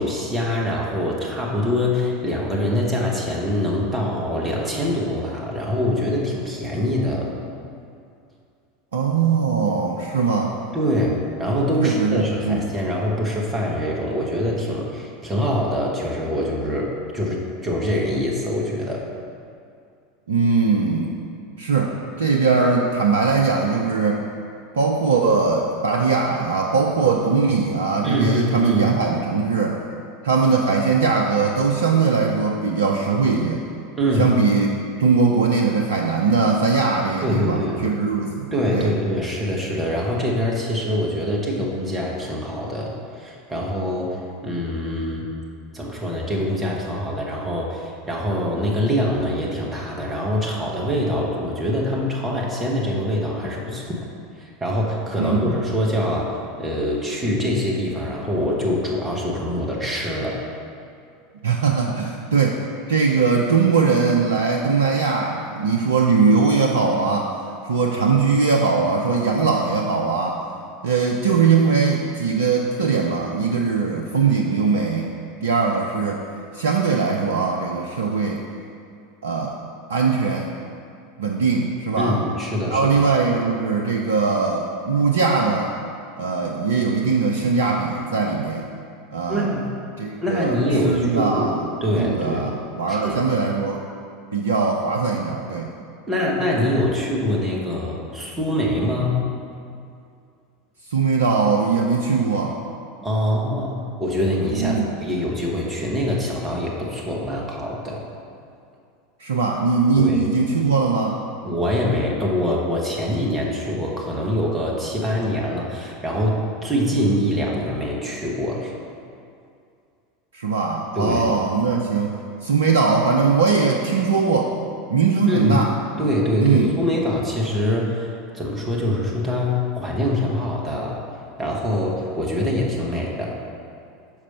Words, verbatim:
虾，然后差不多两个人的价钱能到两千多吧，然后我觉得挺便宜的。哦，是吗？对，然后都吃的是海鲜，然后不吃饭这种，我觉得挺挺好的。确实，我就是就是就是这个意思，我觉得。嗯，是这边儿坦白来讲，就是包括芭提雅啊，包括董里啊这些他们沿海的城市，他们的海鲜价格都相对来说比较实惠一点，相嗯，比中国国内的这海南的、三亚这些地方，确实如此。对对对，是的，是的。然后这边儿其实我觉得这个物价挺好的，然后嗯，怎么说呢？这个物价挺好的，然后然后那个量呢也挺大的，然后炒的味道，我觉得他们炒海鲜的这个味道还是不错。然后可能就是说叫呃去这些地方，然后我就主要就是顾的吃了。对，这个中国人来东南亚，你说旅游也好啊，说长居也好啊，说养老也好啊，呃，就是因为几个特点嘛，一个是风景优美，第二个是相对来说啊，这个社会呃安全稳定，是嗯，吧？是的，是的。然后另外一个就是这个物价呢，呃，也有一定的性价比在里面，呃。这那个你有吃去？的住对对，的玩儿的，相对来说比较划算一点儿。对，那那你有去过那个苏梅吗？苏梅岛也没去过。哦，我觉得你下次可以有机会去，那个小岛也不错，蛮好的。是吧？你你已对，经去过了吗？我也没，我我前几年去过，可能有个七八年了，然后最近一两年没去过。是吧？对，哦，那行，苏梅岛反正我也听说过，名声很嗯，大。对对对，苏嗯梅岛其实怎么说，就是说它环境挺好的，然后我觉得也挺美的。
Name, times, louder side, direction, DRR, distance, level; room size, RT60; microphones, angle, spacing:
voice 1, 0.0-7.3 10.7-19.1 28.0-28.9 34.0-34.3 37.2-37.9 38.5-45.3 45.7-53.9 54.4-60.4 81.9-83.0 89.3-89.7 90.2-92.6 92.9-93.3 96.1-99.3 103.0-108.0 110.0-110.2 111.4-118.7 120.9-121.3 125.3-125.6 126.0-131.0 131.4-133.4, left 1 dB, 15° right, -3 dB, 1.4 m, -24 dB
voice 2, 8.9-10.5 11.5-12.7 20.3-21.2 21.6-24.2 24.8-29.8 30.2-33.6 34.2-34.7 35.0-38.9 55.2-55.6 61.4-62.6 62.9-67.3 67.6-70.4 70.8-75.1 75.4-76.2 76.5-78.4 79.2-79.6 79.9-80.5 81.2-82.2 82.6-85.7 86.2-88.7 89.1-89.5 90.0-90.6 90.8-91.7 92.0-93.8 94.3-95.7 100.9-102.6 104.5-104.9 109.2-111.2 120.3-124.5 124.9-125.7 126.4-126.8, right 5 dB, 70° right, 0 dB, 0.4 m, -20 dB
6.0 x 4.9 x 5.4 m, 2.4 s
figure-of-eight pair, 80°, 0 cm